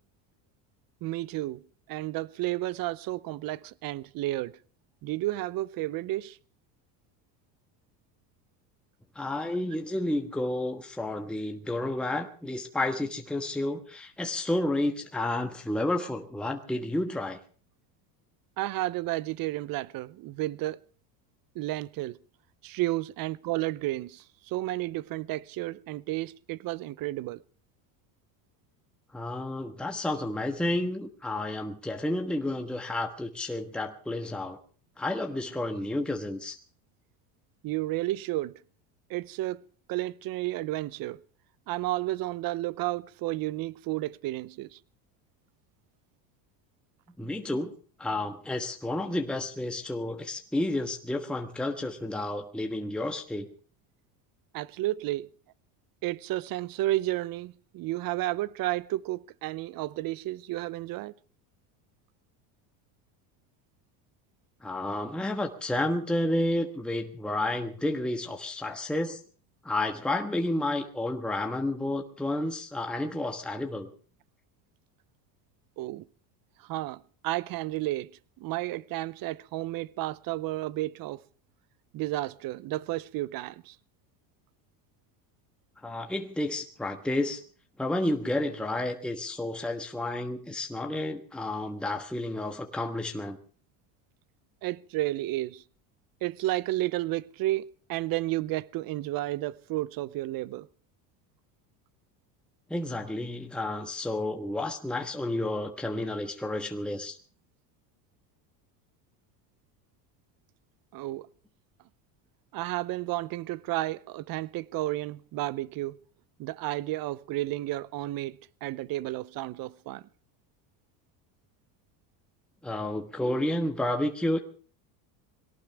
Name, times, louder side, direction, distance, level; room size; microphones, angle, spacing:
voice 1, 1.0-1.6 1.9-4.6 5.0-6.4 18.6-20.8 21.5-22.2 22.6-27.4 37.6-38.6 39.1-39.6 39.9-41.2 41.7-44.8 54.5-55.3 56.0-61.1 75.8-76.1 76.6-78.1 78.4-81.2 81.9-83.8 94.6-95.6 96.2-100.7 110.9-111.3 112.5-116.0 116.4-120.0, right 17 dB, 45° right, 0.7 m, -32 dB
voice 2, 9.1-17.4 29.1-34.6 35.0-36.6 47.2-47.7 48.0-53.5 64.6-69.2 69.6-73.9 85.8-87.4 87.8-93.4 102.7-107.2 122.6-124.4, left 1 dB, ahead, 1.3 m, -31 dB
22.5 x 17.5 x 3.5 m
supercardioid pair, 115°, 49 cm